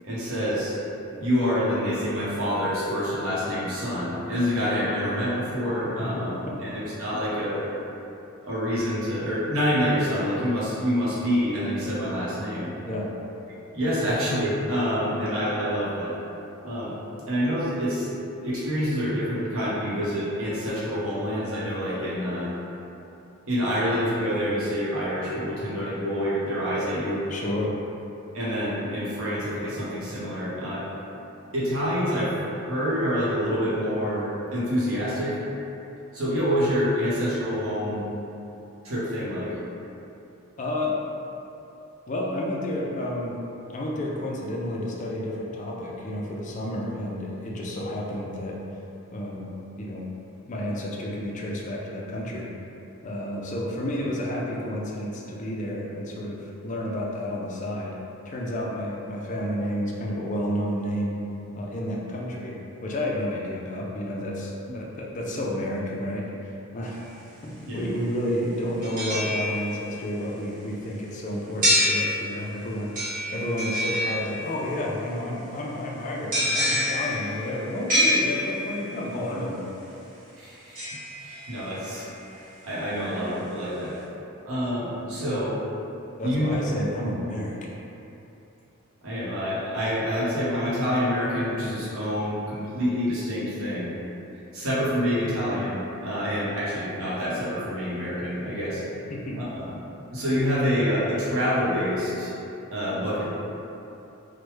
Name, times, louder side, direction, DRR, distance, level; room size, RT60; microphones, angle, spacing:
voice 1, 0.0-0.8 1.2-6.3 6.6-7.6 8.4-12.7 13.7-16.1 16.6-16.9 17.3-18.1 18.4-22.5 23.5-27.2 28.3-30.8 31.5-35.4 36.1-38.0 38.8-39.6 67.7-67.8 80.4-80.8 81.2-82.1 82.6-83.9 84.4-85.6 86.2-86.6 89.0-94.0 94.5-98.8 99.4-99.8 100.1-102.3 102.7-103.3, equal, 70° right, -9 dB, 0.8 m, -27 dB
voice 2, 27.3-27.7 40.6-41.0 42.1-43.4 43.7-48.5 49.1-49.5 49.8-50.1 50.5-52.5 53.0-57.9 58.2-61.2 61.6-62.6 62.8-66.2 66.7-67.0 67.4-73.0 73.3-79.7 86.2-87.7 99.1-99.4, left 1 dB, 35° left, -3 dB, 0.4 m, -30 dB
sound 1, 68.8-70.0 71.6-72.6 73.0-74.7 76.3-78.9 80.8-81.9 82.4-82.5, left 1 dB, 35° right, 1.0 m, -26 dB
3.2 x 2.1 x 3.1 m, 2.9 s
head